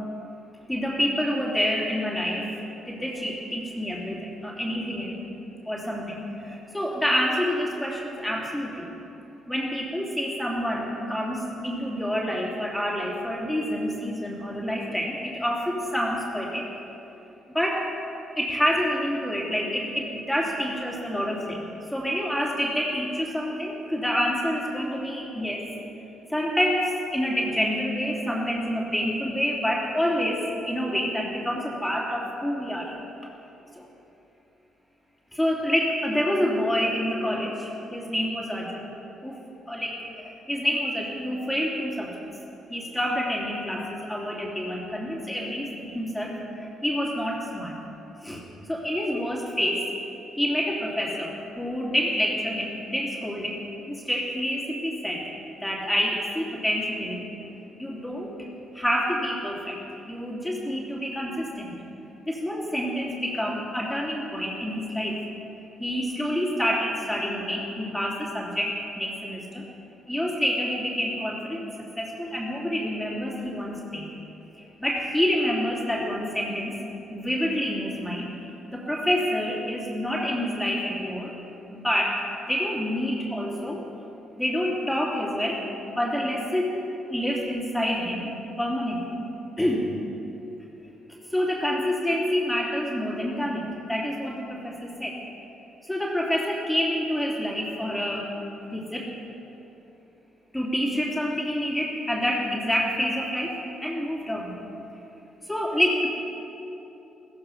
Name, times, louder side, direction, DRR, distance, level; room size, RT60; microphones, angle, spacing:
voice 1, 0.7-2.5 2.9-5.2 5.6-8.9 9.5-16.6 17.5-17.9 18.4-25.6 26.3-32.9 33.7-33.8 35.3-38.8 39.2-39.4 39.7-42.1 42.7-47.8 48.2-48.4 48.7-49.9 50.4-53.6 53.9-55.3 55.6-57.3 57.8-58.3 58.7-59.8 60.1-61.8 62.2-65.2 65.8-69.6 70.1-74.1 74.6-76.8 77.1-82.2 82.5-83.8 84.4-89.2 89.6-89.9 91.3-95.2 95.8-98.3 98.6-99.1 100.5-104.6 105.5-106.1, equal, 5° left, -3 dB, 3.0 m, -28 dB
15.5 x 15.5 x 5.6 m, 3.0 s
cardioid pair, 90°, 0 cm